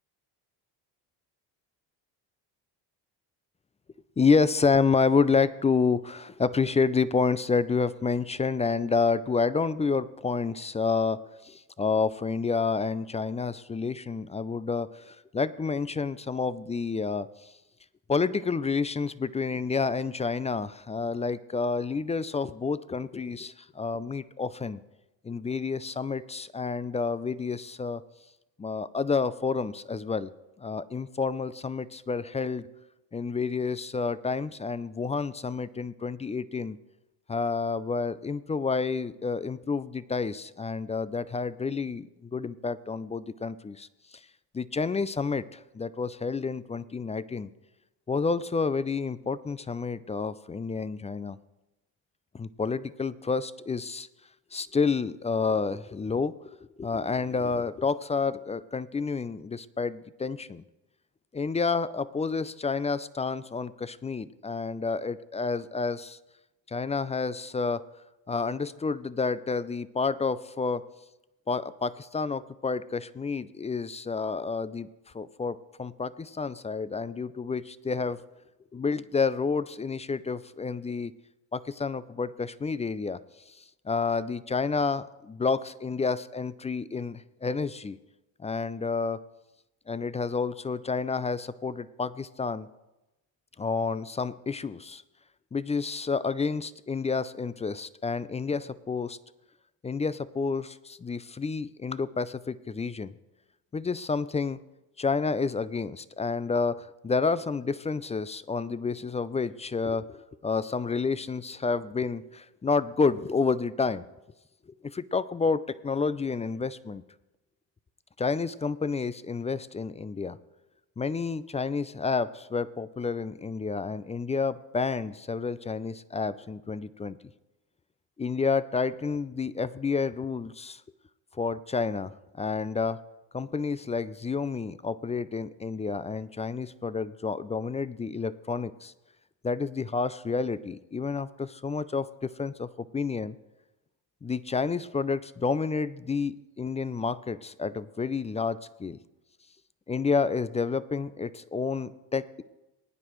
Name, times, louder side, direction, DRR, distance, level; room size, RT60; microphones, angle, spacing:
voice 1, 4.2-17.3 18.1-24.8 25.2-28.0 28.6-30.3 30.6-32.7 33.1-36.8 37.3-43.9 44.5-47.5 48.1-51.4 52.3-54.1 54.5-56.3 56.8-60.6 61.3-66.2 66.7-67.8 68.3-70.8 71.5-74.9 75.1-78.2 78.7-81.1 81.5-83.2 83.6-88.0 88.4-89.2 89.9-92.7 93.6-95.0 95.5-99.2 99.8-103.1 103.7-104.6 105.0-114.0 114.8-117.0 118.2-120.4 121.0-127.2 128.2-130.8 131.4-133.0 133.3-138.9 139.4-143.4 144.2-149.0 149.9-152.4, left 4 dB, 15° left, 17 dB, 0.3 m, -29 dB
20.0 x 9.6 x 3.1 m, 0.98 s
hypercardioid pair, 60°, 48 cm